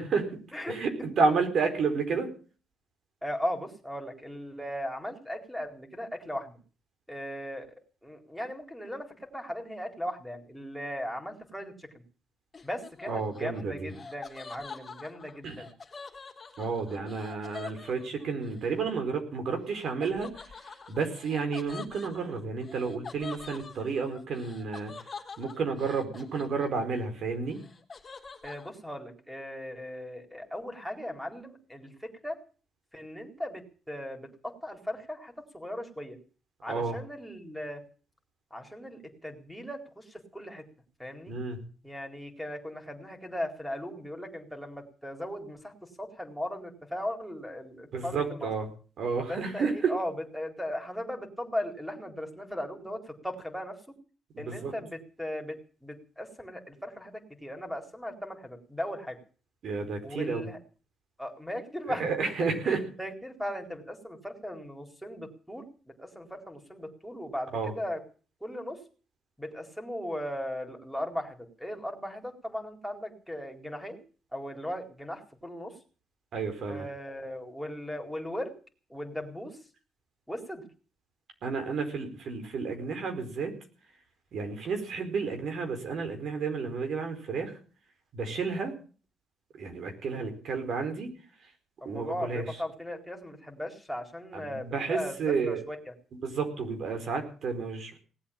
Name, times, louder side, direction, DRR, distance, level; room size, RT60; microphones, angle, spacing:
voice 1, 0.0-0.4 0.7-2.3 13.1-13.9 15.4-15.6 16.6-20.3 20.9-24.9 25.4-27.6 36.7-37.0 41.3-41.6 47.9-48.7 49.0-49.9 54.3-54.7 59.6-60.5 62.0-62.8 67.5-67.7 76.3-76.9 81.4-83.6 84.3-87.6 88.1-88.7 89.6-91.1 91.8-92.6 94.3-95.6 96.2-98.0, right 4 dB, 65° right, 5 dB, 4.6 m, -31 dB
voice 2, 3.2-6.5 7.1-7.7 8.0-11.9 12.6-15.7 28.4-32.4 32.9-36.2 36.6-37.8 38.5-40.6 41.0-41.3 41.8-48.5 49.3-53.8 54.4-59.2 60.0-60.6 61.2-62.0 62.6-65.7 66.0-68.0 68.4-68.8 69.4-74.0 74.3-75.8 76.7-78.5 78.9-79.6 80.3-80.7 90.1-90.4 91.8-95.9, equal, ahead, 5 dB, 4.2 m, -38 dB
Laughter, 12.5-18.6 20.0-27.0 27.3-28.7, left 4 dB, 35° left, 3.2 m, -45 dB
18.5 x 8.2 x 8.8 m, 0.40 s
cardioid pair, 90°, 0 cm